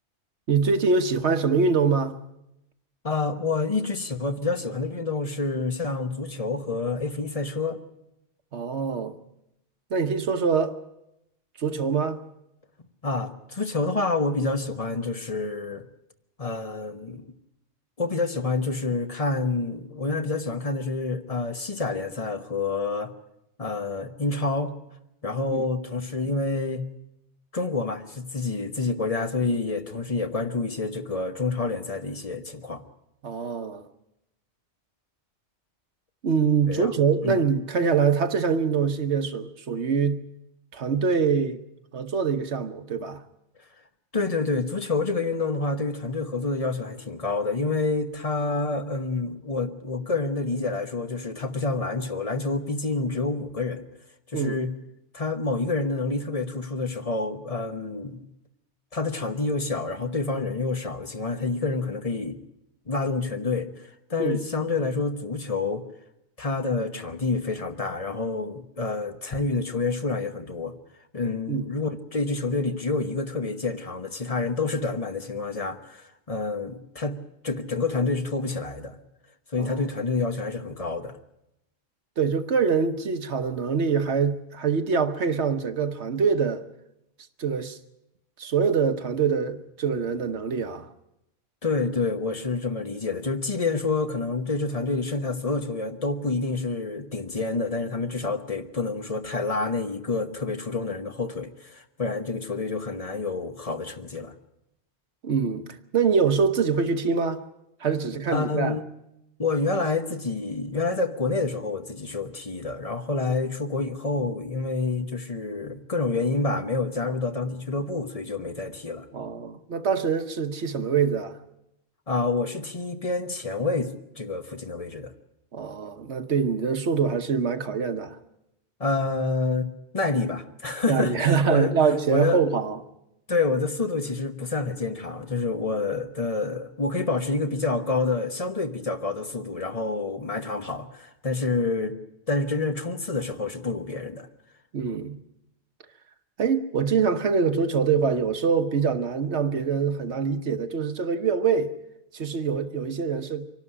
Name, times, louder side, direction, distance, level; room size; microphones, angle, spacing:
voice 1, 0.5-2.2 8.5-9.2 9.9-10.8 11.6-12.2 25.5-25.7 33.2-33.8 36.2-40.2 40.7-41.6 41.9-43.2 54.3-54.6 64.2-64.4 71.5-71.8 79.6-79.9 82.2-86.7 87.4-87.8 88.4-90.9 105.2-105.6 105.9-107.4 107.8-108.8 119.1-121.4 125.5-128.2 130.9-132.8 144.7-145.2 146.4-151.7 152.1-153.4, right 5 dB, 80° right, 1.3 m, -24 dB
voice 2, 3.0-7.8 13.0-15.8 16.4-17.3 18.0-23.1 23.6-24.7 25.2-26.8 27.5-32.8 36.7-36.9 37.2-37.4 44.1-53.8 54.3-54.7 55.1-58.3 58.9-62.4 62.9-63.7 64.1-65.8 66.4-70.7 71.1-77.2 77.4-79.0 79.5-81.2 91.6-104.3 108.3-108.8 109.4-119.0 122.1-125.1 128.8-129.7 129.9-131.7 132.1-132.4 133.3-141.9 142.3-144.3, left 3 dB, 35° left, 1.2 m, -28 dB
25.0 x 12.0 x 9.8 m
omnidirectional pair, 1.1 m